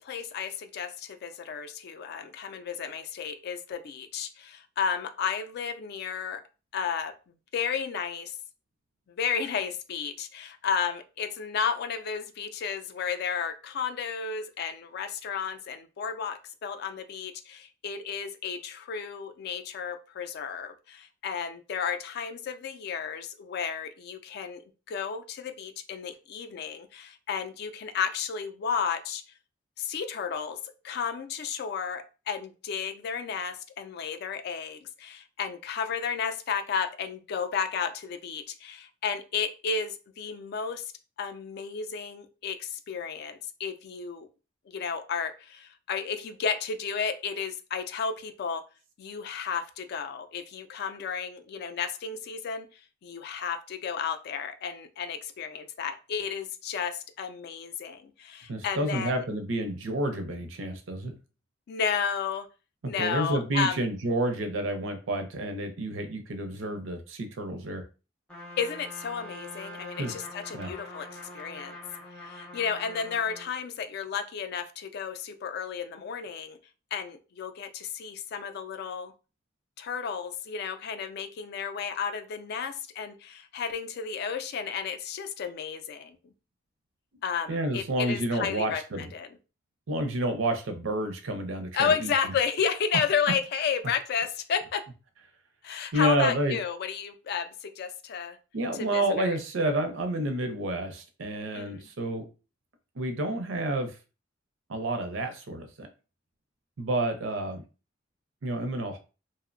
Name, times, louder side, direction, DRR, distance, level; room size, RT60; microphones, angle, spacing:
voice 1, 0.0-6.4 6.7-7.1 7.5-8.3 9.2-24.6 24.9-29.2 29.8-30.6 30.8-40.8 41.2-44.3 44.7-48.6 49.0-52.7 53.0-59.2 61.7-62.5 62.9-63.8 68.6-71.8 72.2-76.6 76.9-79.1 79.8-86.2 87.2-89.3 91.7-94.8 95.6-98.4 98.7-99.4 101.5-101.9, left 6 dB, 55° left, 9 dB, 0.3 m, -32 dB
voice 2, 58.5-61.1 62.8-67.8 70.0-70.1 70.5-70.7 87.5-89.1 89.9-92.1 95.9-96.6 98.5-102.2 103.0-103.9 104.7-105.9 106.8-107.6 108.4-109.0, right 1 dB, 80° right, 8 dB, 0.5 m, -29 dB
Trumpet, 68.3-73.6, left 1 dB, 5° left, 0.6 m, -44 dB
2.7 x 2.0 x 2.5 m, 0.32 s
head